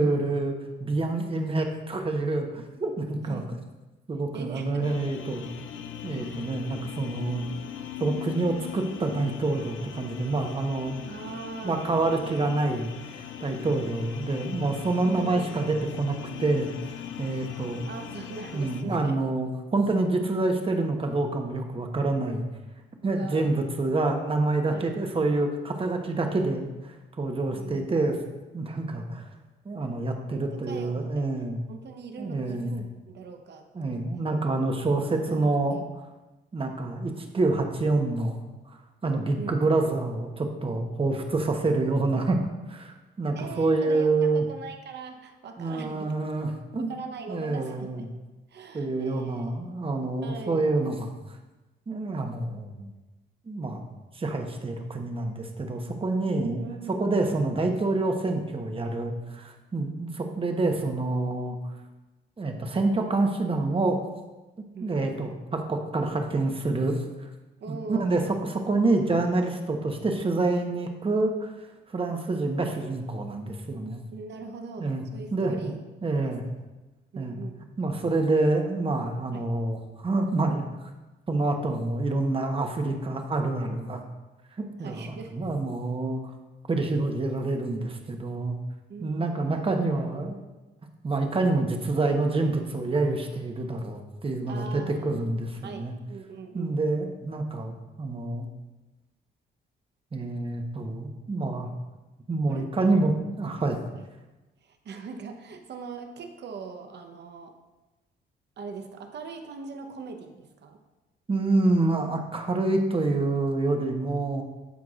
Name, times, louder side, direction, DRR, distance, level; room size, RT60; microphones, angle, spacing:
voice 1, 0.0-3.4 4.1-5.5 6.0-7.5 8.0-11.0 11.6-17.8 18.5-22.5 23.0-28.2 28.5-29.3 29.6-31.6 32.2-32.8 33.7-35.8 36.5-38.4 39.0-44.4 45.6-47.0 47.3-48.0 48.7-51.4 51.9-52.9 53.5-53.8 54.1-56.6 57.0-61.6 62.4-64.0 64.8-67.0 67.7-68.2 68.5-71.5 71.9-74.0 74.8-75.0 75.3-75.7 76.0-76.4 77.2-77.4 77.8-80.7 81.3-84.0 84.6-86.2 86.7-88.6 89.0-90.3 91.0-95.9 96.5-98.5 100.1-101.7 102.3-103.8 111.3-114.4, right 2 dB, 25° right, 4 dB, 1.0 m, -27 dB
voice 2, 4.3-4.9 6.2-6.5 11.0-11.9 15.0-15.5 17.9-19.2 20.5-20.8 23.0-23.5 24.7-24.9 27.5-27.9 30.4-34.0 35.3-35.9 39.4-39.5 43.3-46.1 46.8-48.1 48.5-49.5 50.2-50.7 56.3-57.1 64.7-64.9 67.6-68.3 74.1-75.8 76.1-76.3 77.1-77.6 79.3-79.5 84.8-85.5 88.9-89.4 94.5-95.2 95.6-96.8 102.5-102.7 103.9-104.1 104.6-107.5 108.6-110.8, right 5 dB, 60° right, 5 dB, 0.9 m, -41 dB
sound 1, 4.8-18.8, left 9 dB, 75° left, 0.5 m, -40 dB
12.0 x 4.7 x 2.5 m, 1.1 s
cardioid pair, 90°, 20 cm